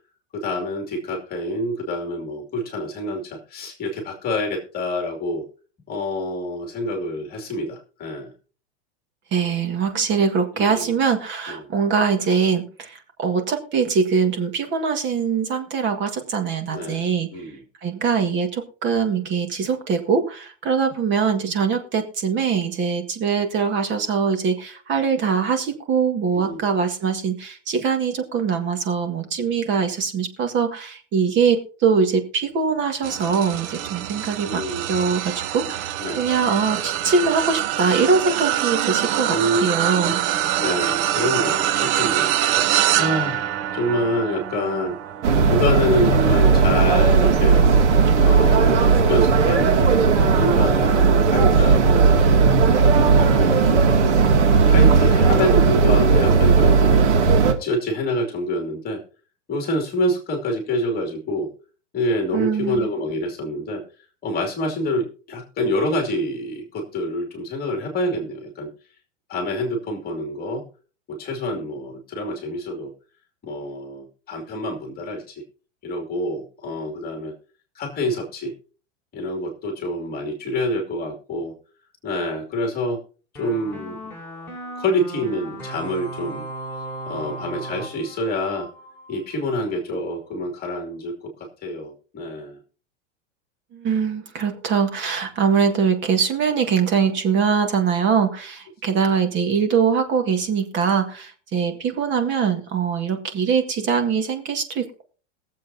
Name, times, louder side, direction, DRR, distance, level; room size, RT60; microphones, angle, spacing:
voice 1, 0.3-5.4 5.9-8.3 10.5-10.9 11.5-11.6 16.7-17.6 26.3-26.7 34.4-34.9 36.0-36.2 39.3-39.6 39.9-40.1 40.6-42.3 42.6-45.0 45.4-47.7 48.2-52.5 53.1-53.9 54.7-57.0 57.4-59.0 59.5-61.5 61.9-63.8 64.2-68.7 69.3-70.6 71.1-72.9 73.4-75.4 75.8-77.3 77.7-78.5 79.1-81.5 82.0-83.0 83.3-84.0 84.8-86.5 87.1-88.7 89.1-92.6 98.9-99.0, left 1 dB, 25° left, 1 dB, 2.7 m, -27 dB
voice 2, 9.3-17.5 17.8-34.6 34.9-40.2 62.3-62.9 93.7-105.0, right 6 dB, 30° right, 6 dB, 1.9 m, -22 dB
sound 1, 33.0-48.5 49.1-49.3 50.6-50.7, right 12 dB, 45° right, 0.8 m, -25 dB
sound 2, 45.2-57.5, right 5 dB, 70° right, 2.6 m, -16 dB
sound 3, 83.4-89.5, right 1 dB, 5° left, 6.7 m, -36 dB
22.0 x 7.5 x 2.8 m, 0.38 s
supercardioid pair, 145°, 37 cm